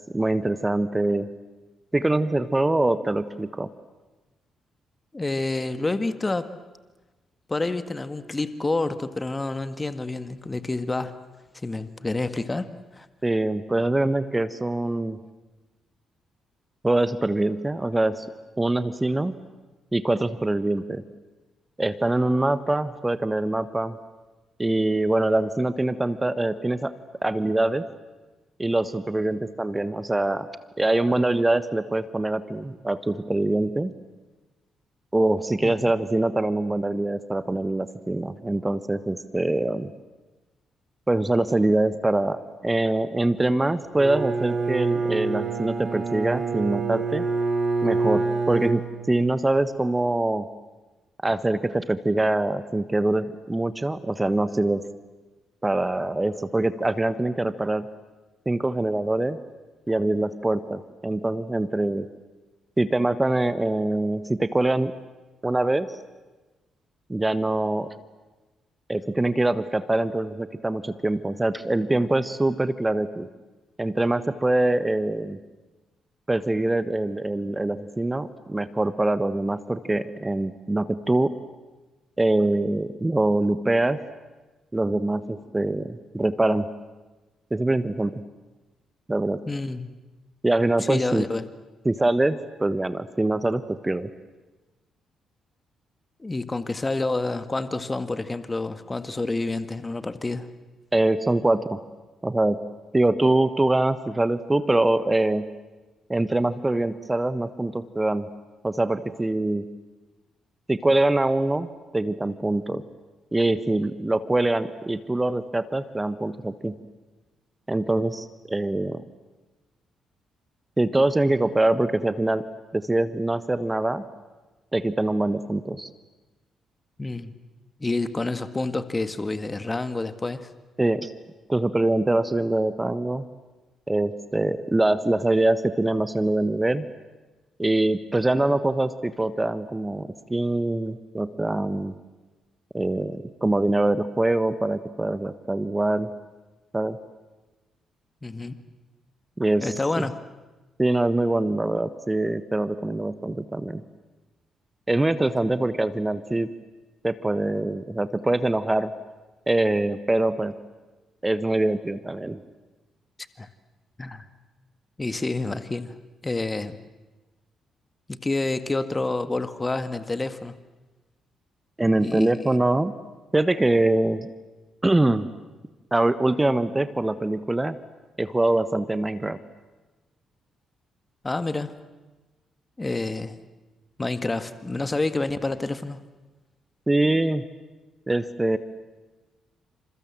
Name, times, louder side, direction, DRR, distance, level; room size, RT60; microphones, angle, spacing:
voice 1, 0.1-1.3 1.9-3.7 13.2-15.2 16.8-18.3 18.6-19.3 19.9-21.0 21.8-24.0 24.6-26.9 27.2-27.9 28.6-30.5 30.8-33.9 35.1-39.9 41.1-47.3 47.8-50.5 51.2-54.8 55.6-57.8 58.4-59.4 59.9-62.1 62.8-64.9 65.4-66.0 67.1-67.9 68.9-73.3 73.8-75.4 76.3-81.3 82.2-84.0 84.7-86.7 87.5-88.2 89.1-89.4 90.4-91.2 91.8-94.1 100.9-101.8 102.2-102.6 102.9-105.5 106.1-108.3 108.6-109.6 110.7-112.8 113.3-116.8 117.7-119.0 120.8-122.4 122.7-124.0 124.7-125.9 130.8-131.1 131.5-133.3 133.9-136.8 137.6-141.9 142.7-146.1 146.7-147.0 149.4-149.7 150.0-150.1 150.8-153.8 154.9-156.5 157.0-158.9 159.5-160.5 161.2-162.4 171.8-172.9 173.3-174.3 174.8-175.3 175.9-177.8 178.2-179.4 186.9-187.4 188.1-188.6, right 2 dB, 15° right, 13 dB, 1.3 m, -24 dB
voice 2, 5.1-6.5 7.5-11.1 11.6-13.1 35.6-35.9 89.5-89.9 90.9-91.5 96.2-100.5 127.0-127.3 127.8-130.5 148.2-148.6 149.6-150.2 163.4-163.5 164.0-164.2 165.0-166.0 166.2-166.8 168.1-170.6 172.0-172.6 181.2-181.7 182.8-183.4 184.0-186.0, left 2 dB, 25° left, 11 dB, 1.8 m, -28 dB
Bowed string instrument, 43.9-49.4, right 4 dB, 40° right, 3.5 m, -26 dB
28.5 x 27.0 x 7.7 m, 1.2 s
figure-of-eight pair, 40°, 0 cm